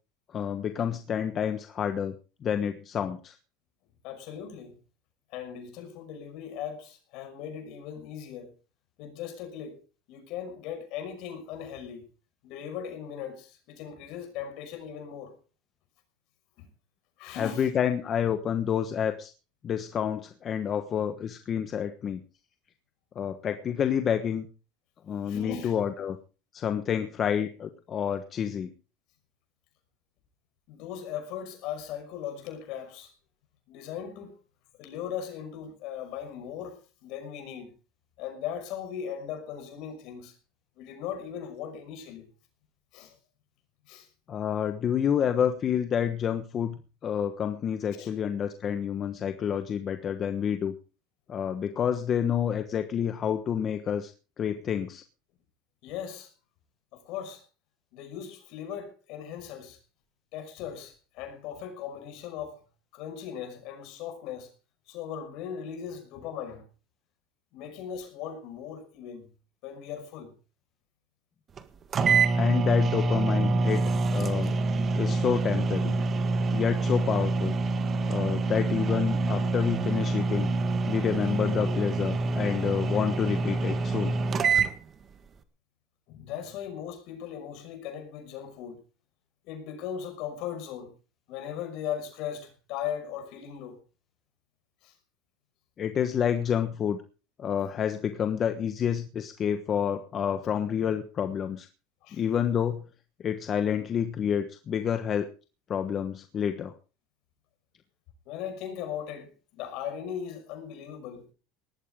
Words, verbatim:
uh, becomes ten times harder than it sounds. Absolutely. And digital food delivery apps have made it even easier. With just a click, you can get anything unhealthy delivered in minutes, which increases temptation even more. Every time I open those apps, discounts and offer screams at me, uh, practically begging uh, me to order something fried or cheesy. Those efforts are psychological traps designed to lure us into uh, buying more than we need. And that's how we end up consuming things we did not even want initially. Uh, do you ever feel that junk food uh, companies actually understand human psychology better than we do? Uh, because they know exactly how to make us crave things. Yes, of course, they used flavor enhancers, textures, and perfect combination of crunchiness and softness so our brain releases dopamine, making us want more even when we are full. And that dopamine hit uh, is so temporary, yet so powerful, uh, that even after we finish eating, we remember the pleasure and uh, want to repeat it soon. That's why most people emotionally connect with junk food. It becomes a comfort zone whenever they are stressed, tired, or feeling low. It is like junk food uh, has become the easiest escape for uh, from real problems, even though it silently creates bigger health problems later. When I think about it, the irony is unbelievable.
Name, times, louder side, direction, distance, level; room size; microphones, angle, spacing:
voice 1, 0.3-2.1 2.4-3.4 17.3-19.3 19.6-22.2 23.1-24.5 25.1-26.2 26.5-28.7 44.3-50.7 51.3-54.1 54.4-55.0 72.3-73.8 74.1-74.5 74.9-75.9 76.5-77.6 78.1-80.5 80.9-84.1 95.8-97.0 97.4-101.7 102.1-102.9 103.2-105.3 105.7-106.7, left 8 dB, 35° left, 1.3 m, -28 dB
voice 2, 4.0-4.7 5.3-8.5 9.0-9.8 10.1-12.1 12.4-15.3 16.6-16.7 17.2-17.7 25.3-25.8 30.7-33.1 33.7-34.3 34.8-37.7 38.2-40.4 40.8-42.3 42.9-43.2 43.9-44.1 47.9-48.1 55.8-56.3 56.9-57.4 57.9-59.8 60.3-62.6 62.9-64.5 64.9-66.6 67.5-69.3 69.6-70.3 86.1-88.8 89.4-90.9 91.3-93.8 94.8-94.9 102.0-102.2 108.3-111.3, left 8 dB, 60° left, 5.7 m, -38 dB
sound 1, 71.6-71.7 71.9-84.7, right 3 dB, 30° right, 1.6 m, -26 dB
19.0 x 13.5 x 3.7 m
supercardioid pair, 135°, 0 cm